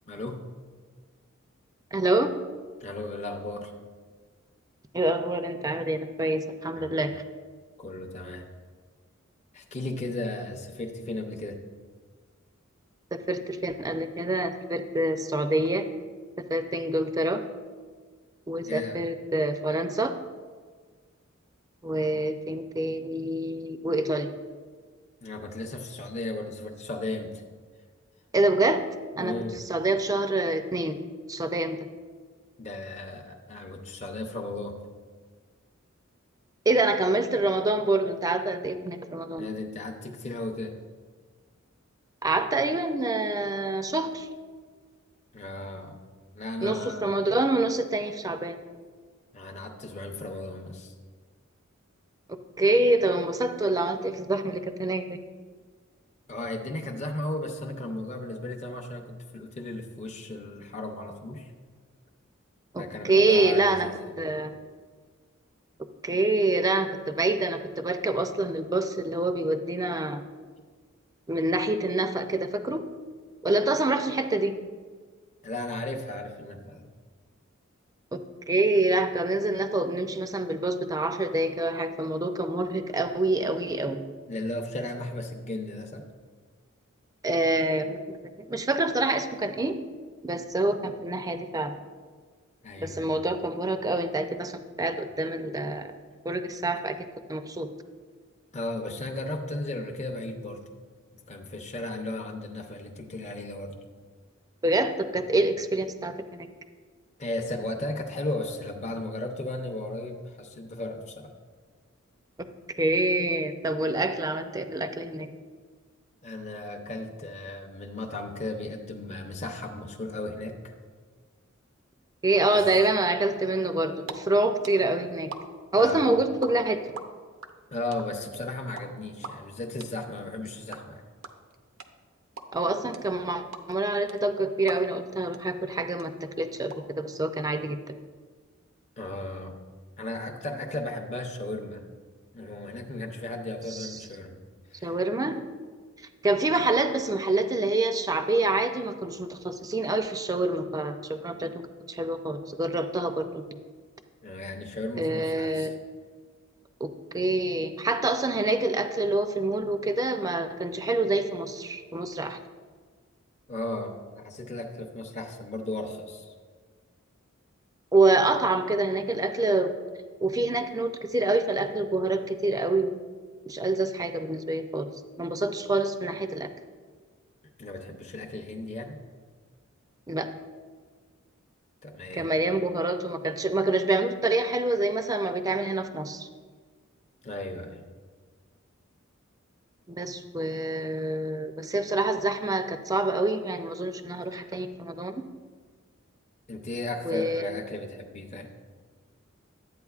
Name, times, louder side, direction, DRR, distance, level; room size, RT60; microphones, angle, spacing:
voice 1, 0.1-0.5 2.8-3.7 6.8-7.0 7.8-8.4 9.5-11.6 18.7-19.0 25.2-27.4 29.2-29.6 32.6-34.8 39.4-40.7 45.3-46.0 46.3-47.2 49.3-50.9 56.3-61.5 62.8-64.1 75.4-76.9 84.3-86.0 92.6-93.1 98.5-100.6 101.3-103.7 107.2-111.3 116.2-120.7 122.5-122.6 125.8-126.2 127.7-131.0 139.0-139.6 140.0-141.8 142.3-144.4 144.7-145.0 154.2-155.7 163.5-166.3 177.6-179.0 181.8-182.3 187.2-187.8 194.2-194.6 196.5-198.5, left 2 dB, 35° left, 2 dB, 0.7 m, -35 dB
voice 2, 1.9-2.3 4.9-7.2 13.1-15.8 16.5-17.4 18.5-20.1 21.8-24.3 28.3-28.8 29.2-29.3 29.7-31.0 31.3-31.9 36.7-39.5 42.2-44.3 46.6-48.6 52.6-55.2 62.7-63.9 64.2-64.6 66.0-70.2 71.3-72.8 73.4-74.5 78.1-78.2 78.5-84.0 87.2-88.2 88.5-89.8 90.2-91.7 92.8-95.9 96.2-97.0 97.3-97.7 104.6-106.5 112.7-115.3 122.2-125.3 125.7-126.8 132.5-137.8 143.7-144.0 144.8-145.4 146.2-151.6 151.9-153.6 155.0-155.7 156.8-162.4 167.9-169.7 170.2-172.9 173.5-174.9 175.2-176.5 180.1-180.3 182.1-186.3 189.9-195.2 197.0-197.5, right 2 dB, 20° right, 8 dB, 0.5 m, -26 dB
sound 1, 124.1-124.2 124.4-126.5 126.8-135.1 135.3-135.4 135.7-136.7, right 5 dB, 85° right, 0.7 m, -41 dB
12.0 x 8.6 x 2.4 m, 1.6 s
head